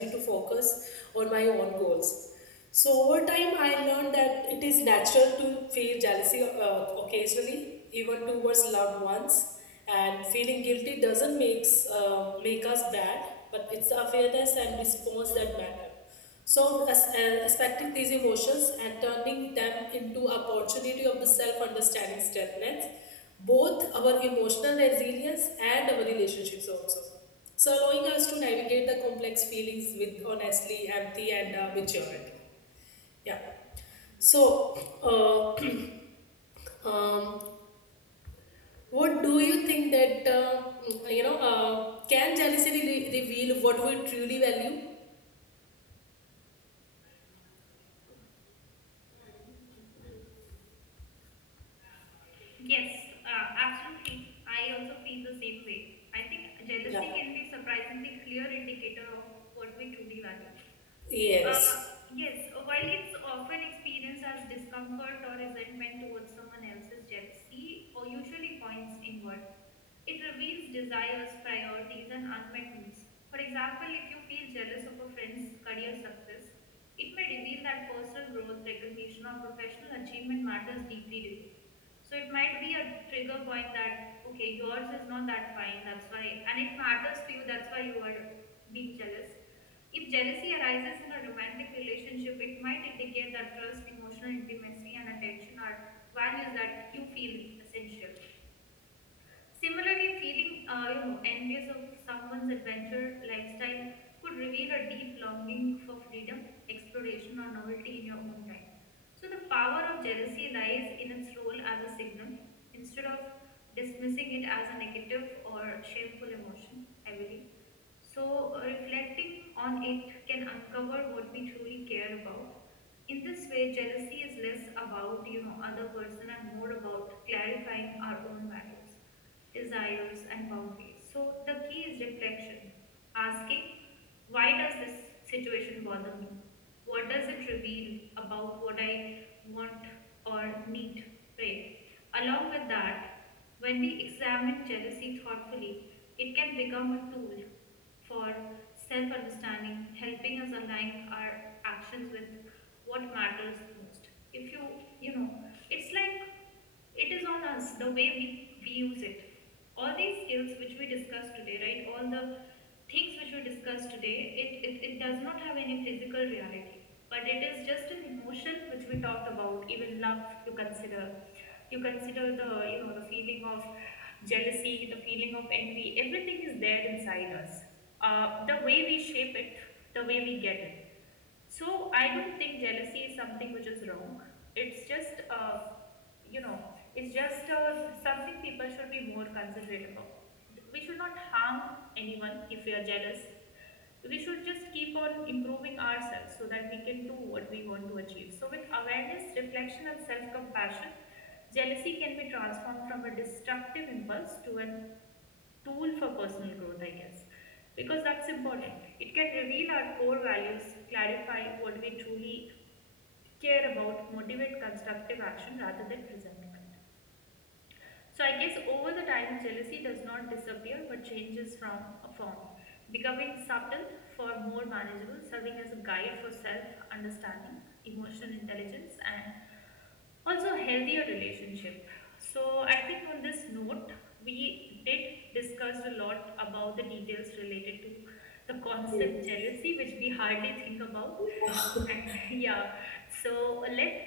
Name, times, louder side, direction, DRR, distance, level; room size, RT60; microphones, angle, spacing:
voice 1, 0.0-2.1 2.7-7.6 7.9-9.4 9.9-15.9 16.5-27.1 27.6-32.4 33.2-33.5 33.9-35.9 36.6-37.4 38.9-44.8 48.1-48.2 49.2-50.2 56.8-57.0 61.1-61.7 238.9-239.1 241.2-241.9, left 3 dB, 55° left, 7 dB, 3.0 m, -28 dB
voice 2, 52.3-60.7 61.4-69.5 70.1-73.0 73.3-76.5 77.0-81.5 82.1-88.3 88.7-89.3 89.9-98.4 99.3-108.7 109.2-112.4 112.7-113.4 113.7-117.5 118.1-122.5 123.1-128.9 129.5-132.7 133.1-133.7 134.3-135.0 135.3-136.4 136.9-140.0 140.2-141.1 141.4-143.1 143.6-147.5 148.0-154.0 154.3-156.3 156.9-159.2 159.8-162.6 162.9-166.8 167.1-177.5 178.0-179.7 179.9-180.7 181.5-184.3 184.6-185.7 186.2-190.1 190.5-193.3 193.5-193.8 194.0-204.8 205.6-212.5 213.4-216.7 217.8-227.6 227.8-229.9 230.3-241.6 241.9-243.9, left 4 dB, 85° left, 8 dB, 3.0 m, -36 dB
30.0 x 20.5 x 7.7 m, 1.2 s
head